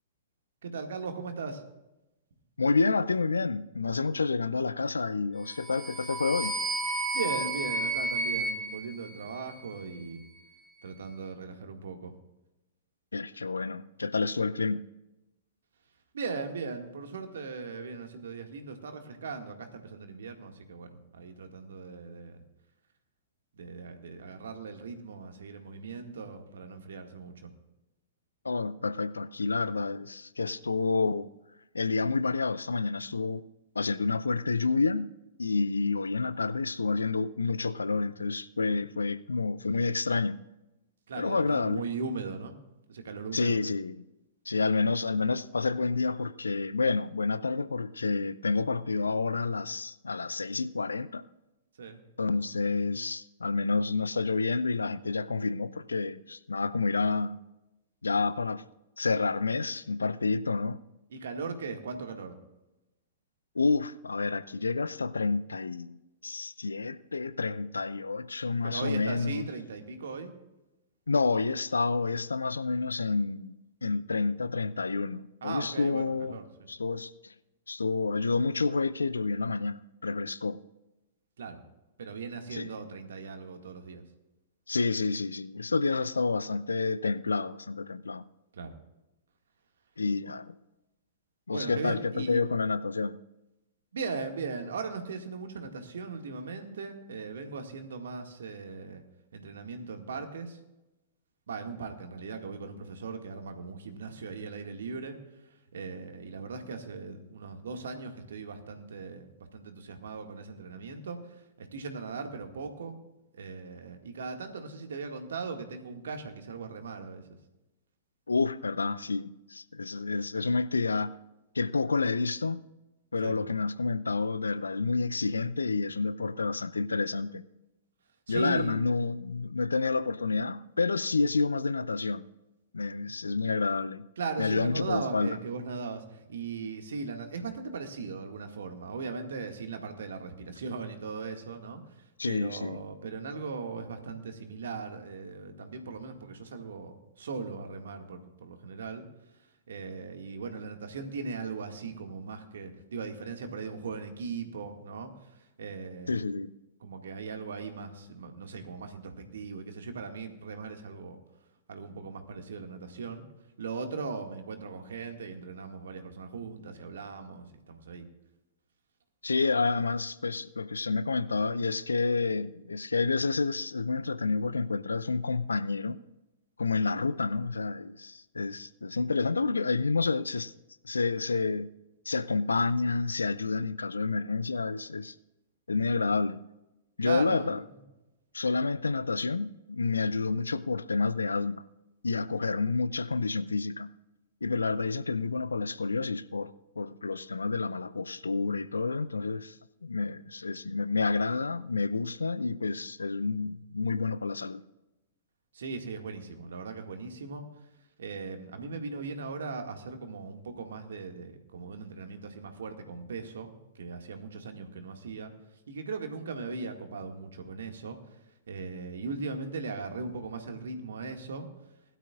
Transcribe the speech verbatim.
¿Qué tal, Carlos? ¿Cómo estás? Muy bien, a ti muy bien. No hace mucho llegando a la casa y vos, ¿qué tal? ¿Qué tal te fue hoy? Bien, bien, acá también, volviendo del trabajo y tratando de relajar un poco. Qué, qué bueno. ¿Qué tal estuvo el clima? Bien, bien, por suerte vienen haciendo días lindos, está refrescando, acá está empezando el invierno, así que bueno, ahí tratando de, de- de- de agarrarle el ritmo, a seguir en movimiento para no enfriarse mucho. Oh, perfecto. Aquí la verdad es que estuvo el día muy variado. Esta mañana estuvo haciendo una fuerte lluvia y hoy en la tarde estuvo haciendo mucho calor. Entonces fue, fue como, fue muy extraño, Claro, pero debe estar agradable. muy húmedo, ¿no? Ese calor Sí, húmedo. sí. Sí, al menos, al menos va a ser buen día porque, bueno, buena tarde porque tengo partido ahora a las, a las seis y cuarenta. Sí. Entonces, al menos no está lloviendo y la gente ya confirmó porque pues, nada como ir a ya para cerrar mes, un partidito, ¿no? ¿Y calor qué es? ¿Cuánto calor? Uf, a ver, aquí llega hasta treinta y siete, treinta y ocho Pero más o hoy está así, menos. treinta y pico hoy. No, hoy está, hoy está más o menos en, en treinta, treinta y uno. Hoy Ah, ok, bueno, estuvo, calor, sí. estuvo, estuvo, ayudó mucho fue que llovió en la mañana, refrescó. Claro, pero viene haciendo Sí, treinta y algo todos los días. sí, sí, sí, sí. Estos días ha estado bastante templado, bastante templado. Claro. Y ya, ¿vos Bueno, qué qué tal? bien. ¿Qué te ha ido con Y la natación? bien, bien. Ahora no estoy haciendo mucho natación últimamente. Eh, vengo haciendo más eh, entrenamiento en parques. Va, en un parque en realidad, que voy con un profesor que arma como un gimnasio ahí al aire libre. Eh, y la verdad es que hace unos dos años que estoy bastante, bastante entusiasmado con ese entrenamiento. Estoy yendo a nadar, pero poco. Eh, y cada tanto, no sé si te había contado que tengo un kayak y salgo a remar a veces. Uf, ¿verdad? Sí, es, es, es una actividad que poco la he visto, pero lo que me Sí. has comentado de verdad es muy exigente y es un deporte bastante interesante. Yo la verdad Sí, no, no he tenido la oportunidad, pero sí he sido más de natación. Es, es muy agradable. claro, Me sí, ayuda me mucho con la acordaba que, que espalda. vos nadabas. Y sí, la na- es bastante parecido de alguna forma. Obviamente sin la parte de la respiración y todo eso, ¿no? Sí, sí. Pero, pero en algo es bastante similar. Eh, también por lo menos porque yo salgo solo a remar por, por lo general. Eh, y bueno, la natación tiene algo así como más que, digo, a diferencia por ahí de un juego en equipo, ¿no? Sí, sí, Eh, sí. como que hay algo ahí más, no sé, como más introspectivo y qué sé yo. Y para mí remar es algo algo un poco más parecido a la natación. Lo otro, me encuentro con gente y entrenamos varias personas juntas y hablamos y estamos ahí. Sí, además, pues lo que usted me comentaba, y es que, es que hay veces es, es muy entretenido porque encuentras un compañero como en la ruta, ¿no? O sea, es, es, es interesante porque ahí mismo se, se, se, se, se acompañan, se ayudan en caso de emergencia, es, es, es muy agradable. Yo, la verdad, Claro, solamente natación me ayudó mucho por temas de asma y a coger mucha condición física. Y pues la verdad dicen que es muy bueno para la escoliosis por, por los temas de la mala postura y todo eso. Entonces me, es- me, me agrada, me gusta y pues es un- muy bueno para la salud. sí, sí, es buenísimo, la verdad que es buenísimo. Eh, a mí me vino bien ahora hacer como un poco más de, de- como de un entrenamiento así más fuerte con peso, que hacía muchos años que no hacía, y que creo que nunca me había copado mucho con eso. Eh, y últimamente le agarré un poco más el ritmo a eso.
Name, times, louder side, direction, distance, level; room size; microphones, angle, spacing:
voice 1, 0.6-1.6 7.1-10.2 10.8-12.1 16.1-22.4 23.6-27.5 41.1-42.5 42.9-43.6 51.8-52.0 61.1-62.4 68.6-70.3 75.4-76.4 81.4-81.6 82.0-84.0 88.5-88.8 91.5-92.4 93.9-99.0 99.3-100.6 101.5-105.2 105.4-113.0 113.3-117.2 123.2-123.4 128.3-128.8 134.2-149.0 149.7-156.2 156.8-161.2 161.7-163.3 163.6-168.1 187.0-187.8 205.5-207.4 208.0-215.3 215.7-218.2 218.5-221.5, right 4 dB, 65° right, 2.0 m, -38 dB
voice 2, 2.6-6.6 13.1-14.8 28.4-31.3 31.7-33.4 33.7-35.1 35.4-40.4 41.2-41.9 43.3-44.1 44.5-51.2 52.2-57.4 58.0-58.6 59.0-60.8 63.5-69.5 71.1-73.5 73.8-76.4 76.7-77.3 77.7-80.6 82.5-82.8 84.7-88.3 90.0-90.6 91.5-93.2 118.3-121.2 121.5-122.6 123.1-127.4 128.3-132.3 132.7-134.0 134.4-135.4 142.2-142.8 156.1-156.6 169.2-176.0 176.6-180.5 180.8-181.7 182.1-185.1 185.7-186.4 187.0-187.6 188.3-191.6 192.0-193.9 194.4-199.6 199.8-204.6, left 4 dB, 75° left, 0.5 m, -29 dB
sound 1, 5.5-9.8, right 2 dB, 10° right, 2.0 m, -32 dB
20.0 x 12.5 x 2.5 m
figure-of-eight pair, 105°, 0 cm